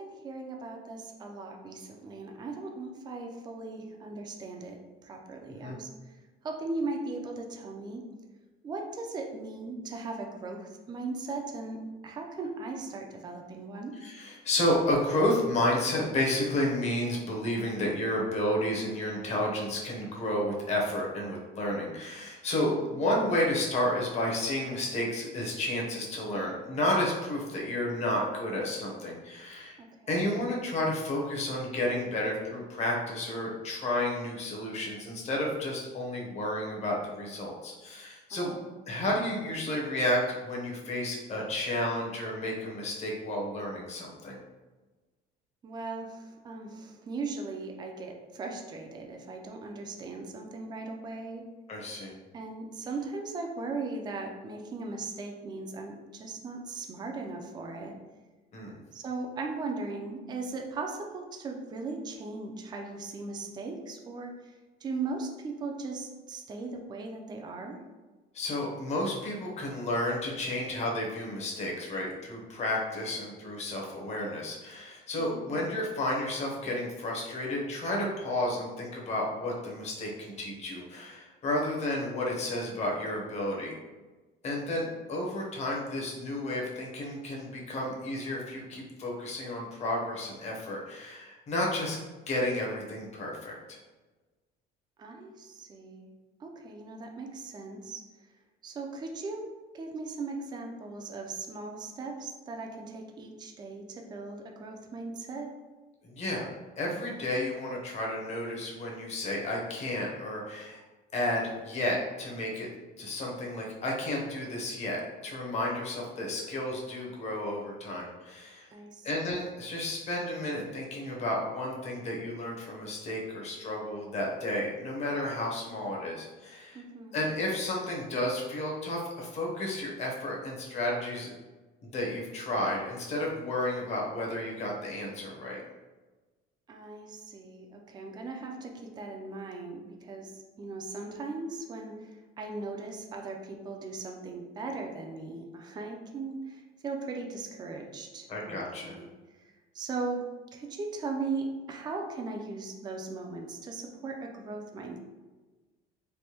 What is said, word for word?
been hearing about this a lot recently, and I don't know if I fully understand it properly. I was hoping you might be able to tell me, what does it mean to have a growth mindset, and how can I start developing one? So, a growth mindset basically means believing that your abilities and your intelligence can grow with effort and with learning. So, one way to start is by seeing mistakes as chances to learn, not as proof that you're not good at something. And you Okay. want to try to focus on getting better through practice or trying new solutions instead of just only worrying about the results. So, Oh. how do you usually react when you face a challenge or make a mistake while learning something? Well, um, usually I get frustrated if I don't understand something right away. I see. And sometimes I worry that making a mistake means I'm just not smart enough for it. Mm. So I'm wondering, is it possible to really change how you see mistakes, or do most people just stay the way that they are? So, most people can learn to change how they view mistakes, right? Through practice and through self awareness. So, when Mm-hmm. you find yourself getting frustrated, try to pause and think about what the mistake can teach you rather than what it says about your ability. And then over time, this new way of thinking can become easier if you keep focusing on progress and effort, not just getting everything perfect. I see. Okay, you know, that makes sense. So could you give me some examples of small steps that I can take each day to build a growth mindset? Yeah, every day you want to try to notice when you say, I can't, or add yet to make it to something like, I can't do this yet, to remind yourself that skills do grow over time. I And then see. just spend a minute thinking about one thing that you learned from a mistake or struggle that day, no matter how small it is. Mm-hmm. And if something does feel tough, uh, focus your effort and strategies that you've tried instead of worrying about whether you got the answer right. I see. Okay, I'm gonna have to keep that in mind because, you know, sometimes when I notice other people do something better than me, I can feel pretty discouraged, I gotcha. honestly. So, could you tell me, how can I use those moments to support a growth mindset?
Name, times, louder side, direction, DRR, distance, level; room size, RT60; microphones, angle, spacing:
voice 1, 0.0-8.0 8.6-14.0 22.8-23.2 29.8-29.9 38.3-38.9 45.6-51.4 52.3-58.0 58.9-67.8 75.2-75.7 84.7-84.8 95.0-96.1 96.4-98.0 98.6-99.5 99.7-105.5 118.7-119.3 126.7-127.3 136.7-149.1 149.3-149.4 149.7-150.2 150.5-155.0, right 3 dB, 20° right, 2 dB, 0.4 m, -38 dB
voice 2, 14.0-29.8 30.1-38.5 38.9-44.4 51.7-52.1 58.5-58.8 68.3-83.7 84.4-92.0 92.3-93.8 106.0-106.5 106.8-110.8 111.1-112.7 113.0-118.7 119.0-126.8 127.1-131.3 131.8-135.6 148.3-149.0, left 1 dB, 35° left, -2 dB, 0.8 m, -31 dB
3.3 x 2.1 x 2.9 m, 1.2 s
cardioid pair, 125°, 19 cm